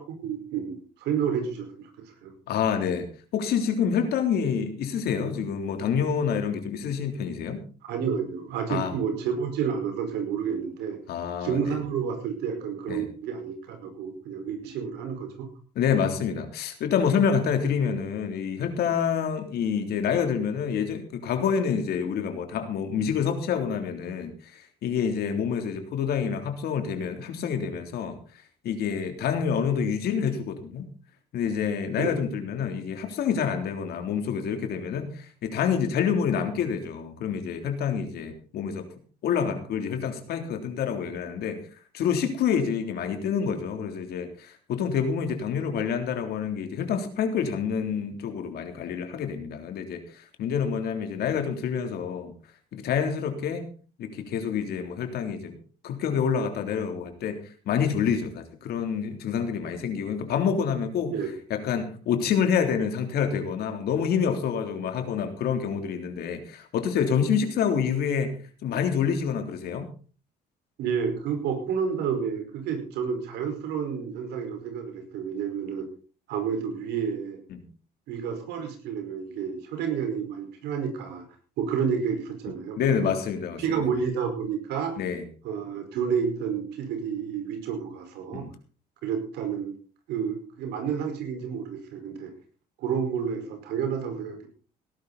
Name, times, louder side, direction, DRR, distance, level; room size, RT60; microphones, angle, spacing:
voice 1, 0.1-1.9 2.2-2.3 7.8-11.0 11.4-15.5 32.0-32.2 61.1-61.3 70.8-75.8 76.3-77.4 78.1-81.2 81.6-83.1 83.6-84.9 85.4-88.5 89.0-89.7 90.1-92.3 92.8-94.5, right 7 dB, 85° right, 6 dB, 5.0 m, -30 dB
voice 2, 2.5-3.0 3.3-7.6 8.7-9.0 11.1-11.8 12.9-13.0 15.7-28.2 28.6-30.9 31.3-38.9 39.2-41.6 41.9-52.3 52.7-53.7 54.0-55.6 55.8-57.4 57.6-61.1 61.5-68.4 68.6-69.9 77.5-77.6 82.8-83.8 85.0-85.3 88.3-88.5, left 7 dB, 70° left, 6 dB, 3.3 m, -27 dB
18.0 x 12.0 x 4.2 m, 0.38 s
cardioid pair, 110°, 17 cm